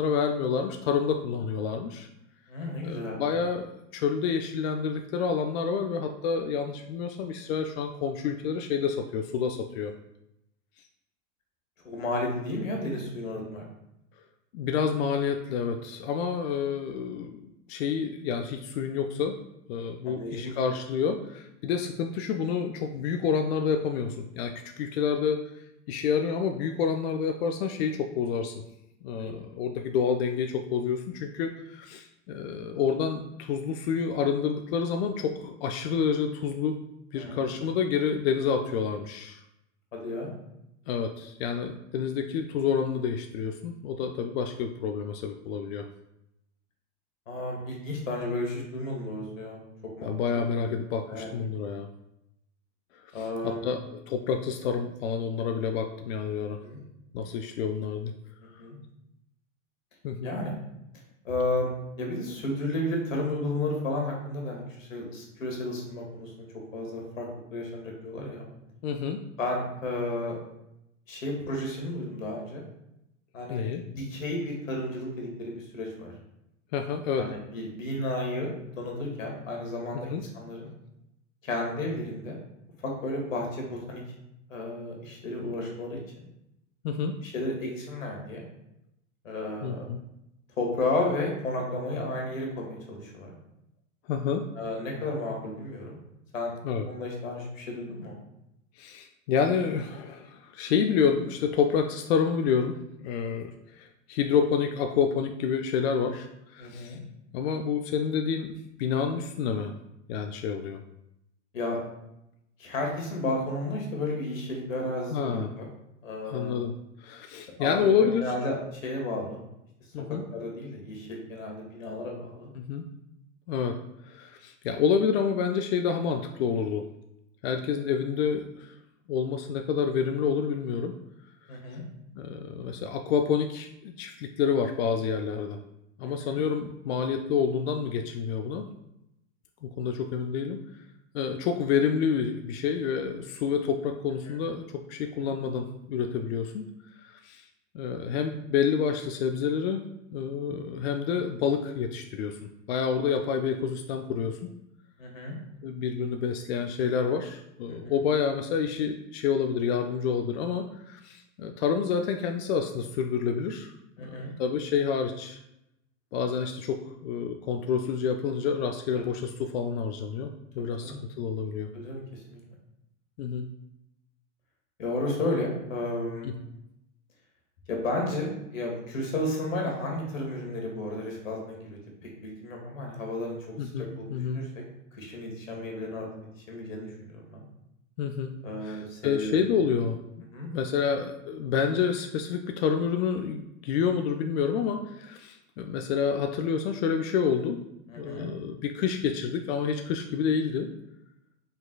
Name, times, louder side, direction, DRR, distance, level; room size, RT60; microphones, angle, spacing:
voice 1, 0.0-2.1 2.8-9.9 14.5-19.4 19.7-25.4 25.9-28.6 29.0-36.8 37.1-39.4 40.9-45.9 50.0-51.9 53.1-56.6 57.1-58.1 60.0-60.3 68.8-69.2 73.5-73.8 76.7-77.3 80.1-80.2 86.8-87.2 89.6-90.0 94.1-94.4 96.6-96.9 98.8-102.8 103.0-107.0 107.3-109.7 110.1-110.8 115.1-115.5 116.3-116.7 117.0-118.3 119.9-120.2 122.6-122.8 123.5-123.8 124.1-126.9 127.4-128.7 129.1-131.0 132.1-135.6 136.0-138.7 139.6-140.6 141.1-146.6 147.0-147.5 147.7-149.9 150.1-154.5 155.6-163.7 164.0-165.4 166.1-171.7 173.2-173.5 176.2-176.3 183.6-184.4 188.0-188.3 188.6-190.0 190.5-197.6 198.0-200.7, left 7 dB, 55° left, 5 dB, 0.5 m, -28 dB
voice 2, 2.5-3.2 11.8-13.6 20.1-20.5 29.2-29.3 37.1-37.5 39.9-40.3 47.3-49.6 50.0-50.1 50.5-50.8 51.1-51.5 53.1-53.7 56.6-56.8 58.6-58.8 60.2-60.5 61.2-61.7 62.0-66.5 66.7-68.4 69.4-70.3 71.1-72.6 73.3-76.1 77.2-80.7 81.4-82.4 82.8-84.0 84.5-86.2 87.2-88.4 89.2-89.9 90.6-93.3 94.6-95.9 96.3-98.1 106.6-107.0 111.5-111.8 112.6-115.7 116.0-116.6 117.6-117.8 118.2-119.4 120.3-122.5 131.5-131.8 136.0-136.4 144.2-144.4 145.2-145.3 155.0-155.4 157.7-158.0 164.0-164.3 169.0-169.1 170.6-171.0 171.7-172.4 174.8-176.3 177.7-184.6 184.9-186.1 186.5-187.4 188.4-189.4 190.3-190.5 197.9-198.3, left 2 dB, 85° left, 0 dB, 1.5 m, -33 dB
5.3 x 3.8 x 2.2 m, 0.84 s
hypercardioid pair, 110°, 39 cm